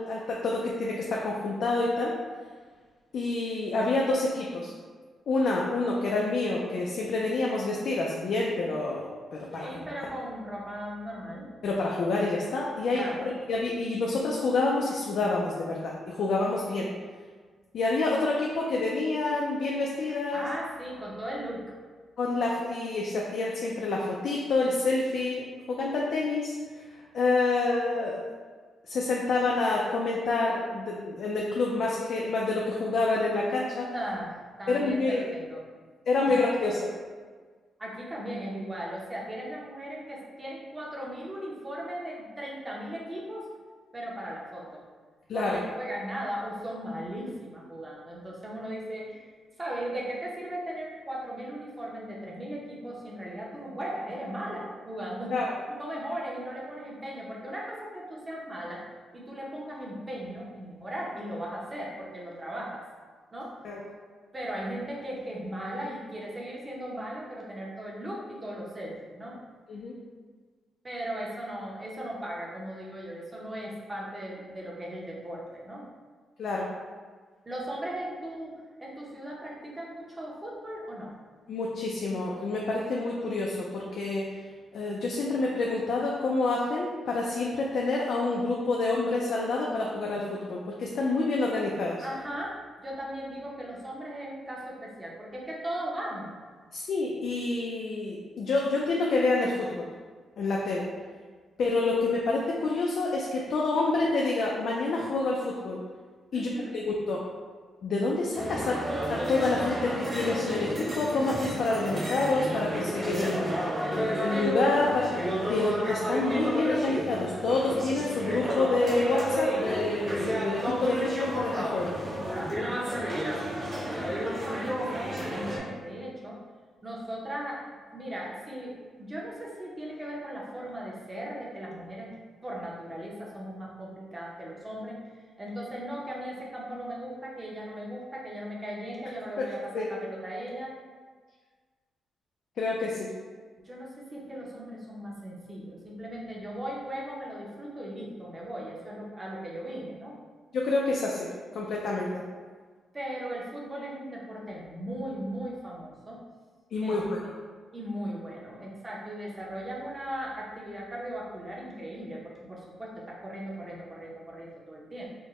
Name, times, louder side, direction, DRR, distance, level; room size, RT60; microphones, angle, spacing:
voice 1, 0.0-2.1 3.1-4.7 5.3-9.8 11.6-16.9 17.7-20.5 22.2-26.5 26.9-28.2 28.9-33.9 34.7-35.2 36.1-36.9 45.3-45.6 55.3-55.5 63.6-63.8 69.7-70.0 76.4-76.7 81.5-84.4 84.7-92.0 96.7-99.9 100.4-100.9 101.6-105.8 106.3-107.2 107.8-113.5 113.9-115.2 115.5-122.0 139.7-139.9 142.6-143.1 150.5-152.2 156.7-157.2, left 3 dB, 55° left, -3 dB, 0.4 m, -28 dB
voice 2, 9.5-11.5 12.9-13.3 20.3-21.7 33.9-35.6 37.8-43.5 43.9-44.8 45.3-49.3 49.6-55.4 55.7-58.8 59.1-62.8 63.3-63.6 64.3-69.4 70.8-75.8 77.4-81.1 92.0-96.3 106.3-106.7 113.8-114.0 122.3-126.4 126.8-127.7 127.9-132.1 132.4-135.0 135.4-140.8 143.6-150.2 152.9-156.2 156.8-157.0 157.2-157.4 157.7-165.1, right 1 dB, 15° right, -4 dB, 0.6 m, -38 dB
sound 1, 108.3-125.6, equal, 30° right, 1.0 m, -31 dB
4.5 x 2.1 x 3.0 m, 1.5 s
wide cardioid pair, 175°, 0 cm